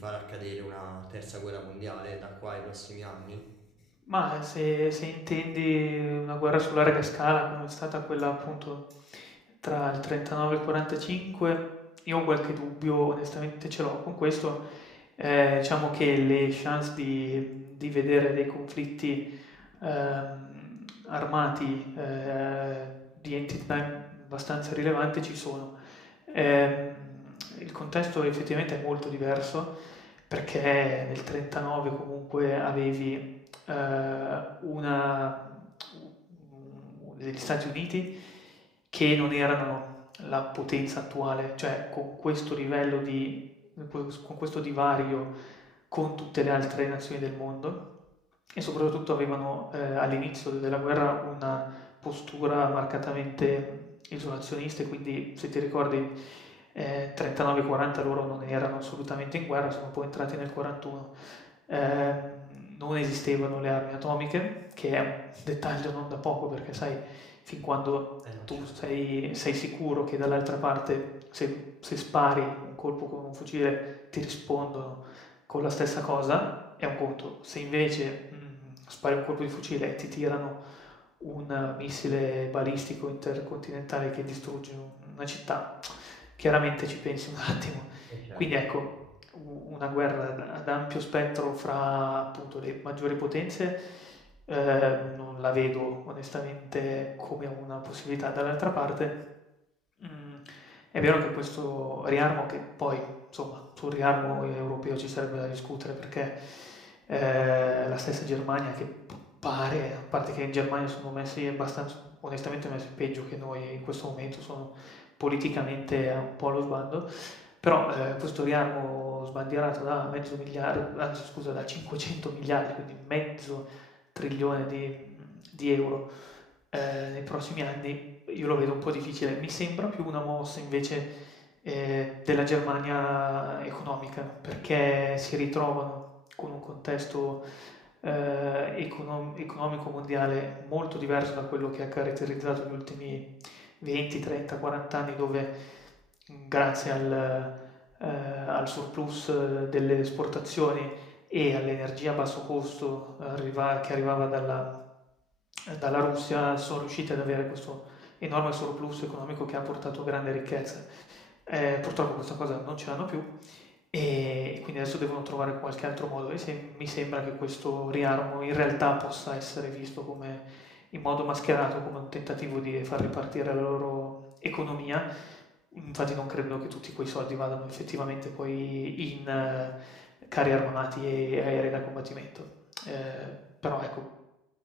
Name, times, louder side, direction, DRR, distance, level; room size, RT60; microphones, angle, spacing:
voice 1, 0.0-3.5 45.9-46.0 68.2-68.7 88.1-88.5 88.8-89.1, right 3 dB, 30° right, 2 dB, 0.5 m, -41 dB
voice 2, 4.1-8.8 9.1-9.4 9.6-11.6 12.1-22.9 23.2-33.2 33.7-36.1 36.4-38.6 38.9-39.8 40.2-43.4 43.8-45.7 45.9-47.8 48.6-68.0 68.5-71.0 71.3-76.5 76.8-85.6 85.9-88.9 89.3-94.2 94.5-99.1 100.0-103.0 103.3-108.8 109.4-123.9 124.2-126.4 126.7-127.9 128.3-136.0 136.4-145.9 146.3-147.5 148.0-154.7 155.7-163.7 163.9-174.2 174.4-175.4 175.7-182.5 182.8-183.3 183.6-184.0, left 3 dB, 35° left, 3 dB, 0.3 m, -31 dB
2.3 x 2.0 x 3.2 m, 0.90 s
figure-of-eight pair, 65°, 0 cm